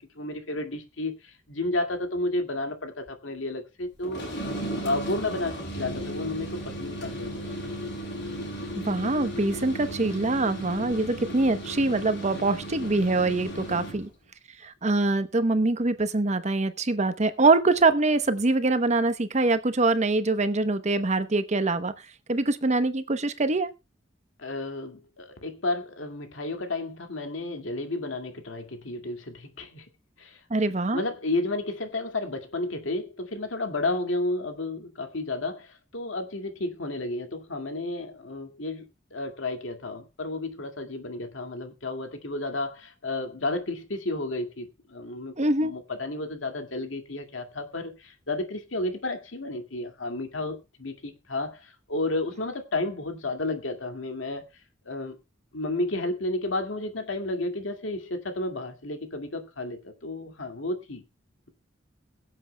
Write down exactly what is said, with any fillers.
क्योंकि वो मेरी फ़ेवरेट डिश थी। जिम जाता था तो मुझे बनाना पड़ता था अपने लिए अलग से तो अ, वो मैं बना के खिलाता था, वो मेरे को पसंद था फिर। वाह! बेसन का चीला, वाह! ये तो कितनी अच्छी मतलब प पौष्टिक भी है और ये तो काफ़ी अ, तो मम्मी को भी पसंद आता है, ये अच्छी बात है। और कुछ आपने सब्ज़ी वग़ैरह बनाना सीखा या कुछ और नए जो व्यंजन होते हैं भारतीय के अलावा, कभी कुछ बनाने की कोशिश करी है? अ अ, एक बार अ, मिठाइयों का टाइम था, मैंने जलेबी बनाने की ट्राई की थी यूट्यूब से देख के। अरे वाह! मतलब ये जो मैंने किस्से बताए वो सारे बचपन के थे, तो फिर मैं थोड़ा बड़ा हो गया हूँ अब काफ़ी ज़्यादा, तो अब चीज़ें ठीक होने लगी हैं। तो हाँ, मैंने अ, ये अ, ट्राई किया था, पर वो भी थोड़ा-सा अजीब बन गया था। मतलब क्या हुआ था कि वो ज़्यादा अ, ज़्यादा क्रिस्पी सी हो गई थी। अ, मम्मी को उहुँ। म पता नहीं वो तो ज़्यादा जल गई थी या क्या था, पर ज़्यादा क्रिस्पी हो गई थी, पर अच्छी बनी थी। हाँ, मीठा भी ठीक था और उसमें मतलब टाइम बहुत ज़्यादा लग गया था हमें। मैं अ, मम्मी की हेल्प लेने के बाद भी मुझे इतना टाइम लग गया कि जैसे इससे अच्छा तो मैं बाहर से लेके कभी कभार खा लेता। तो हाँ, वो थी।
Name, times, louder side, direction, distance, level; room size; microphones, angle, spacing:
voice 1, 0.1-4.2 4.8-7.3 10.8-11.1 13.7-14.0 24.4-29.9 30.2-30.4 30.7-38.9 39.1-54.5 54.9-55.2 55.5-61.0, left 2 dB, 90° left, 2.2 m, -32 dB
sound 1, 4.0-14.1, right 1 dB, 60° left, 6.9 m, -35 dB
voice 2, 8.7-14.1 14.6-21.9 22.3-23.7 30.5-31.0 45.4-45.7, right 2 dB, 35° right, 0.9 m, -24 dB
22.5 x 7.7 x 2.2 m
head